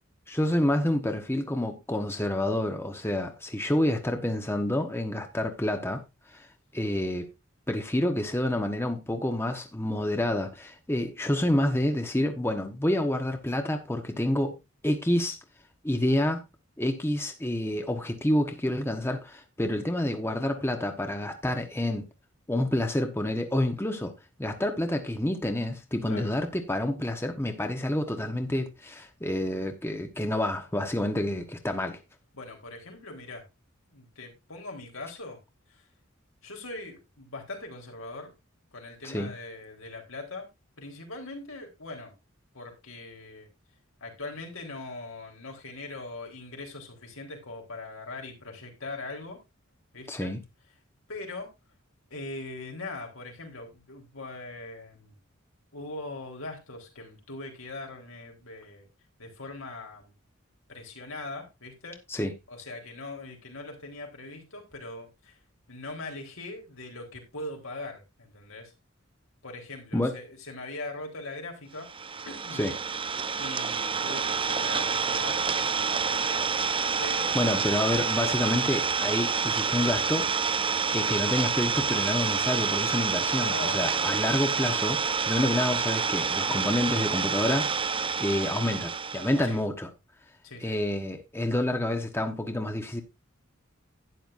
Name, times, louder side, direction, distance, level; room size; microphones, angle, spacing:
voice 1, 0.3-6.0 6.3-6.5 6.7-7.3 7.7-14.6 14.8-15.4 15.8-16.4 16.8-22.1 22.5-24.1 24.4-32.0 39.0-39.3 50.1-50.4 62.1-62.3 69.9-70.1 72.5-72.7 77.3-80.3 80.9-85.0 85.2-87.7 88.2-89.9 90.6-93.0, left 1 dB, 10° left, 1.1 m, -28 dB
voice 2, 32.3-33.5 33.9-35.4 35.7-35.9 36.4-38.3 38.7-40.5 40.8-42.1 42.5-43.5 44.0-49.4 49.9-50.3 51.1-51.5 52.1-55.1 55.7-58.9 59.2-60.1 60.7-62.0 62.5-65.4 65.7-68.7 69.4-71.9 72.3-72.7 73.4-76.7 77.0-77.8 83.3-84.1 89.5-89.6 90.4-90.8, left 2 dB, 80° left, 3.8 m, -41 dB
Idling, 71.8-89.6, right 5 dB, 25° right, 0.5 m, -28 dB
12.0 x 10.0 x 2.6 m
head